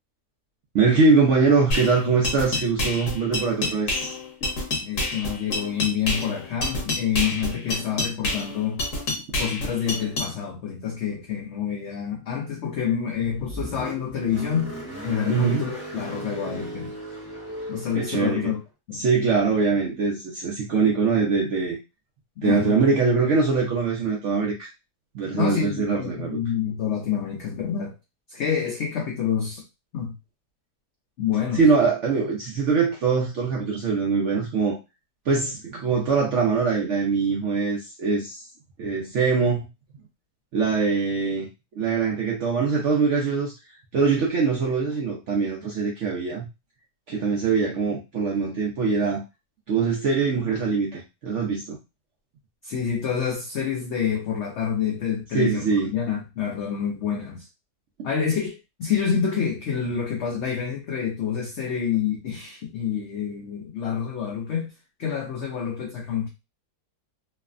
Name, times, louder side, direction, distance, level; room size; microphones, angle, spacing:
voice 1, 0.7-4.1 15.3-15.7 17.9-18.5 18.9-21.8 22.4-24.7 25.1-26.4 31.5-34.8 35.3-38.5 38.8-39.7 40.5-41.5 41.8-43.5 43.9-46.5 47.1-49.2 49.7-51.8 55.3-56.0, right 4 dB, 70° right, 0.7 m, -23 dB
sound 1, 1.7-10.3, left 2 dB, 55° left, 1.1 m, -28 dB
voice 2, 4.9-8.8 9.4-14.8 15.0-16.9 17.7-18.6 18.9-19.0 22.4-22.8 25.3-27.9 28.3-29.6 29.9-30.2 31.2-31.7 52.6-57.5 58.0-64.7 65.0-66.3, left 8 dB, 80° left, 0.6 m, -27 dB
Car, 13.1-18.6, right 1 dB, 10° right, 0.7 m, -36 dB
3.1 x 2.1 x 2.4 m
omnidirectional pair, 1.8 m